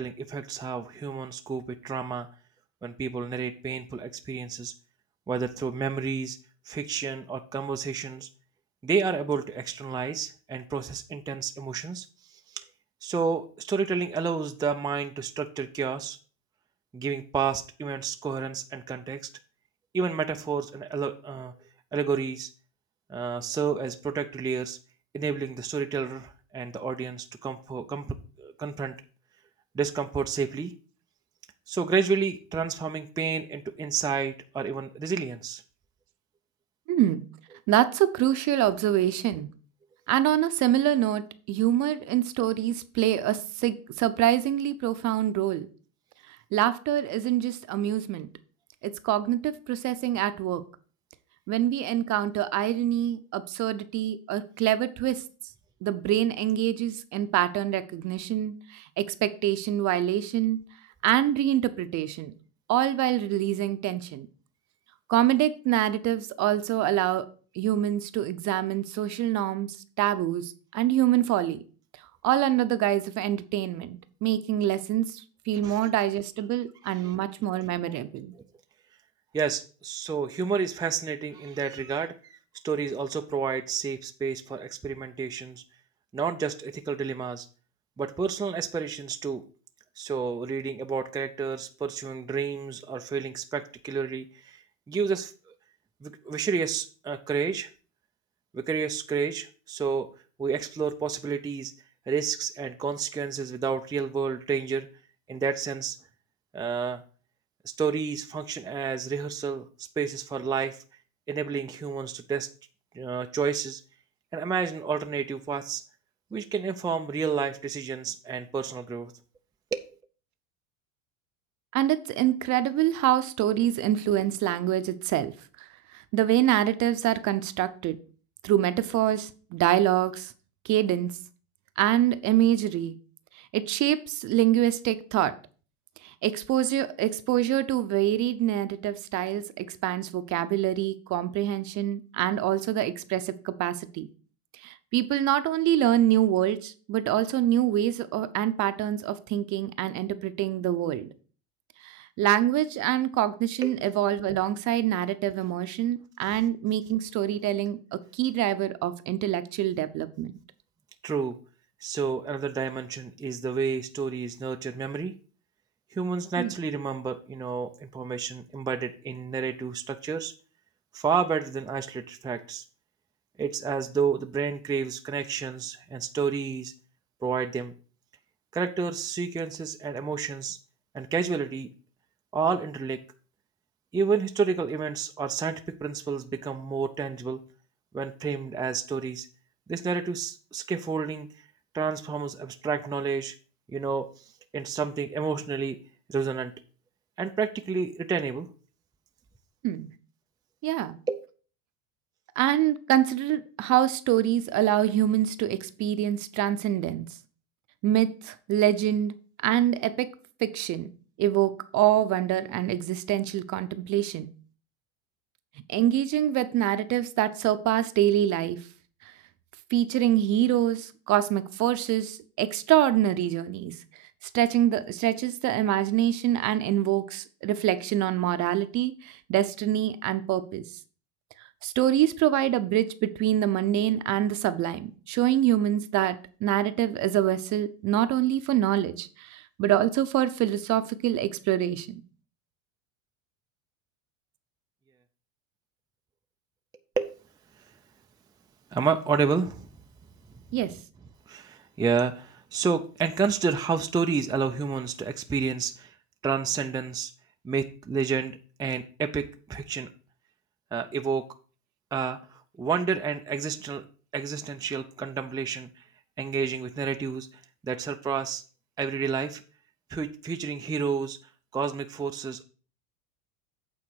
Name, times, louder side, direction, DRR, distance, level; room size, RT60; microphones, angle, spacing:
voice 1, 0.0-2.3 2.8-4.7 5.3-6.4 6.7-8.3 8.8-12.1 12.5-12.6 13.0-16.2 16.9-19.2 19.9-21.5 21.9-22.5 23.1-24.8 25.1-28.9 29.7-30.7 31.7-35.6 75.6-75.8 76.9-77.1 77.9-78.0 79.3-82.1 82.6-85.6 86.1-87.5 88.0-89.4 90.0-94.6 94.9-95.3 96.0-97.7 98.5-100.1 100.4-101.7 102.1-104.9 105.3-106.0 106.5-107.0 107.6-109.7 110.0-110.8 111.3-112.5 112.9-113.8 114.3-115.8 116.3-119.1 119.7-119.8 153.6-153.7 161.0-161.4 161.8-165.1 165.9-170.3 170.9-172.6 173.4-176.7 177.2-177.7 178.5-180.6 180.9-181.7 182.3-183.0 183.9-187.4 187.9-189.3 189.7-191.3 191.7-193.3 193.7-194.1 194.5-195.8 196.1-196.5 197.2-198.5 201.1-201.2 247.0-247.1 248.7-249.7 251.3-255.9 256.2-257.1 257.4-259.9 260.7-261.3 261.9-262.2 262.6-263.8 264.1-265.7 266.2-267.3 267.6-268.4 268.8-269.4 269.9-271.2 271.5-272.4, right 6 dB, 10° right, 6 dB, 0.4 m, -30 dB
voice 2, 36.9-37.2 37.7-39.5 40.1-45.7 46.5-48.3 48.8-50.6 51.5-55.2 55.8-60.6 61.0-62.3 62.7-64.3 65.1-67.3 67.6-71.6 72.2-75.2 75.5-78.3 121.7-125.3 126.1-128.0 128.4-130.3 130.6-131.1 131.8-133.0 133.5-135.3 136.2-144.1 144.6-151.1 151.8-160.3 166.4-166.5 199.6-199.9 200.6-201.0 202.4-207.1 207.8-209.1 209.4-210.1 210.4-210.9 211.2-214.3 215.7-218.6 219.7-223.7 224.3-230.6 231.6-242.0 250.5-250.7, right 13 dB, 45° right, 12 dB, 0.8 m, -25 dB
8.6 x 3.9 x 6.2 m, 0.39 s
supercardioid pair, 115°, 40 cm